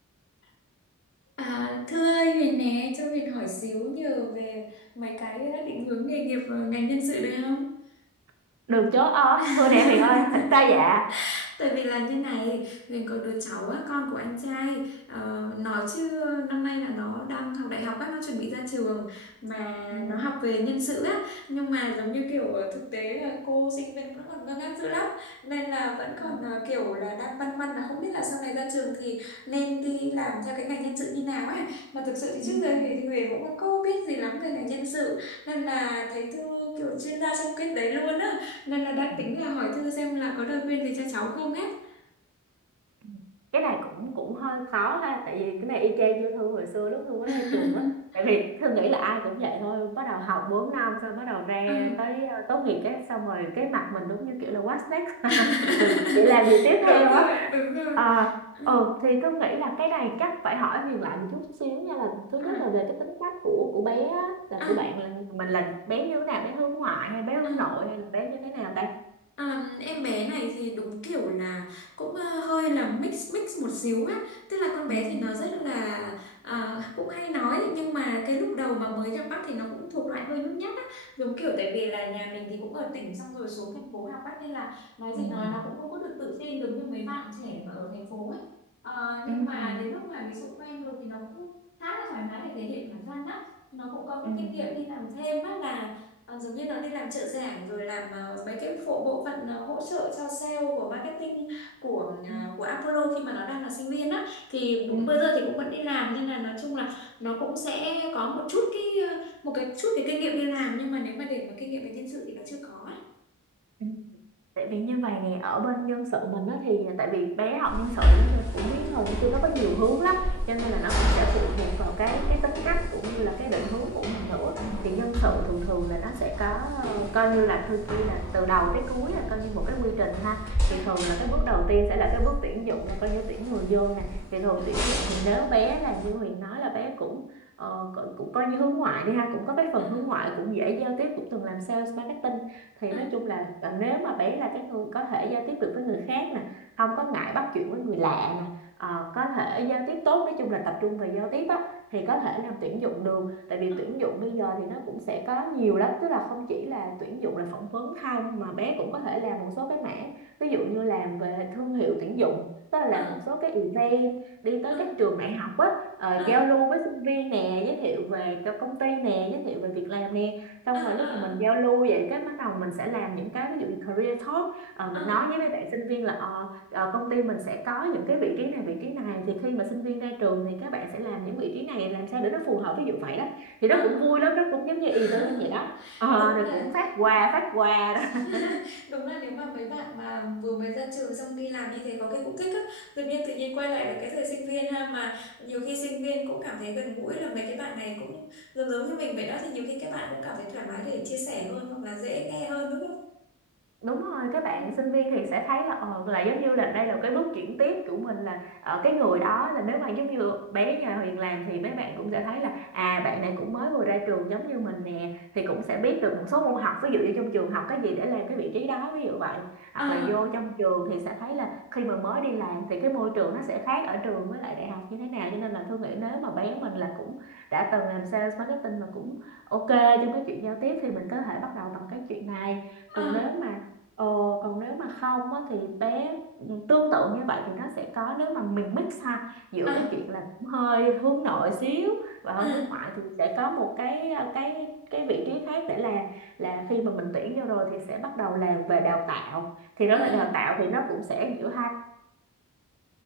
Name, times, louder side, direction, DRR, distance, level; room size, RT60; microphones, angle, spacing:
voice 1, 1.4-7.7 9.4-10.8 11.1-41.8 46.1-46.2 47.3-48.0 51.7-52.0 55.3-58.0 58.6-58.8 62.4-62.6 64.6-64.8 67.4-67.7 69.4-88.4 88.8-91.5 91.8-93.4 93.7-95.9 96.3-113.0 130.7-130.9 134.6-135.1 139.8-139.9 142.9-143.1 153.7-153.8 162.9-163.3 164.7-164.9 166.2-166.4 170.7-171.6 174.9-175.3 183.7-184.1 184.9-186.7 187.0-187.1 188.2-203.0 204.6-204.8 219.8-220.4 232.9-233.3 239.7-239.9 242.4-242.7 249.9-250.3, left 1 dB, 55° left, 1 dB, 0.6 m, -30 dB
voice 2, 8.7-11.1 19.9-20.3 26.2-26.4 32.4-32.7 39.1-39.2 43.0-43.2 43.5-47.8 48.1-55.5 55.8-57.5 58.0-58.4 58.7-68.9 74.9-75.3 85.1-85.6 89.3-89.8 94.2-94.7 102.3-102.5 104.9-105.1 113.8-114.1 114.6-137.2 137.6-160.1 160.4-185.7 186.0-188.4 203.8-232.7 232.9-233.6 234.0-249.5 249.8-251.7, right 4 dB, 70° right, 6 dB, 0.4 m, -27 dB
sound 1, 117.6-136.1, equal, 10° left, 0.5 m, -29 dB
2.6 x 2.4 x 3.9 m, 0.77 s
head